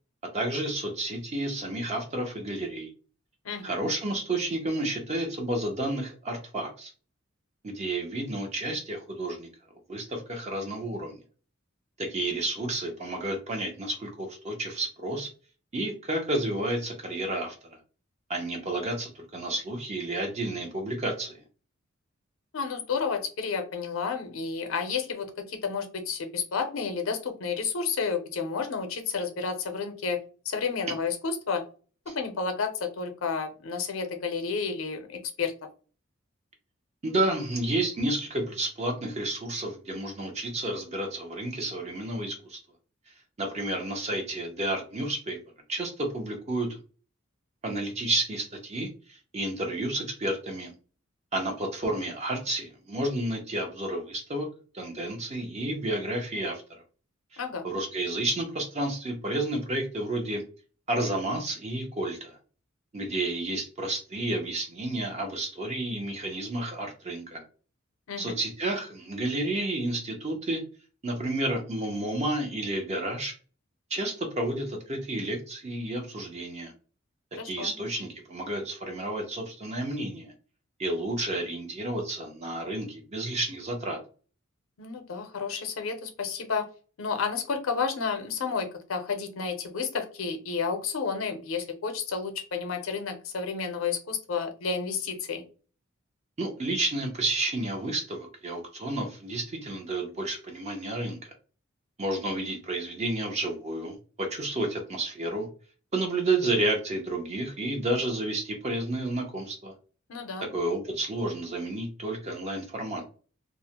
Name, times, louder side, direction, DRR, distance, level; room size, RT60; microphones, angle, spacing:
voice 1, 0.3-2.9 3.6-6.9 7.6-9.5 9.9-11.2 12.0-15.3 15.7-17.5 18.3-21.4 32.1-32.2 37.0-42.6 43.4-45.4 45.7-46.8 47.6-50.7 51.3-54.5 54.7-56.6 57.6-60.4 60.9-62.4 62.9-67.4 68.2-70.6 71.0-73.3 73.9-76.7 77.4-80.3 80.8-84.0 96.4-101.3 102.0-105.5 105.9-109.7 110.4-113.0, right 1 dB, 35° right, 3 dB, 0.6 m, -31 dB
voice 2, 22.5-30.2 30.5-31.6 32.1-35.5 57.4-57.7 68.1-68.3 77.3-77.7 84.8-86.7 87.0-95.4 110.1-110.5, left 5 dB, 90° left, 7 dB, 0.6 m, -31 dB
2.4 x 2.1 x 2.8 m, 0.37 s
head